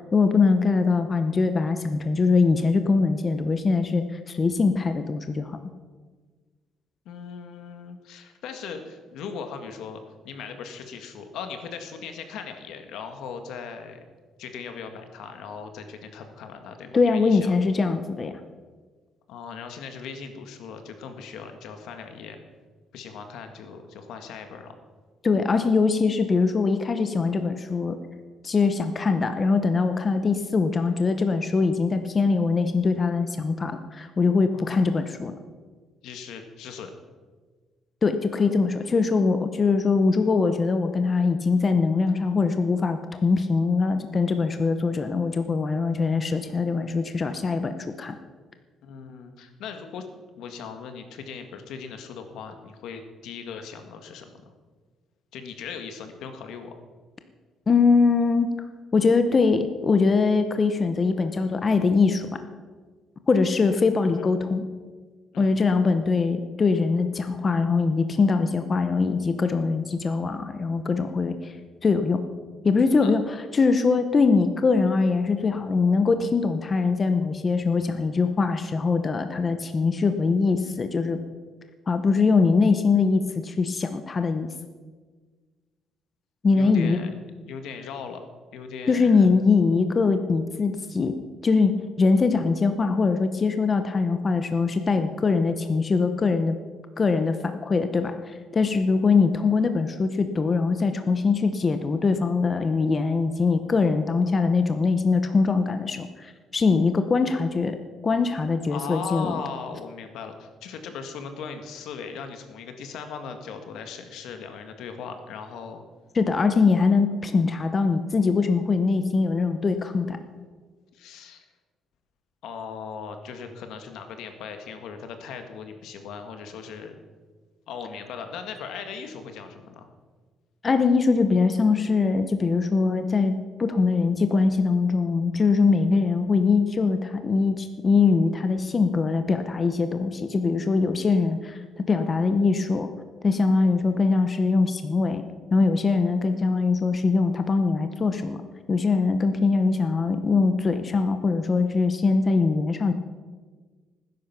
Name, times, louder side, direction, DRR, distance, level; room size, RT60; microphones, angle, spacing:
voice 1, 0.1-5.5 16.9-18.4 25.2-28.0 28.4-35.4 38.0-48.2 57.7-58.5 58.9-62.4 63.3-64.6 65.4-71.5 71.8-72.2 72.6-81.2 81.9-84.5 86.4-87.0 88.9-91.2 91.4-96.6 97.0-107.8 108.0-109.4 116.1-120.2 130.6-142.9 143.2-145.2 145.5-148.4 148.7-152.9, left 4 dB, 30° left, 8 dB, 0.9 m, -22 dB
voice 2, 7.1-14.0 14.4-17.5 19.3-22.4 22.9-24.7 34.5-35.1 36.0-36.9 48.8-54.3 55.3-56.7 64.1-64.3 65.3-65.6 72.9-73.1 86.6-87.1 87.5-88.2 88.5-89.3 108.7-115.8 120.9-121.5 122.4-127.0 127.7-129.9, left 6 dB, 80° left, 6 dB, 1.9 m, -38 dB
18.5 x 10.5 x 6.0 m, 1.4 s
cardioid pair, 140°, 0 cm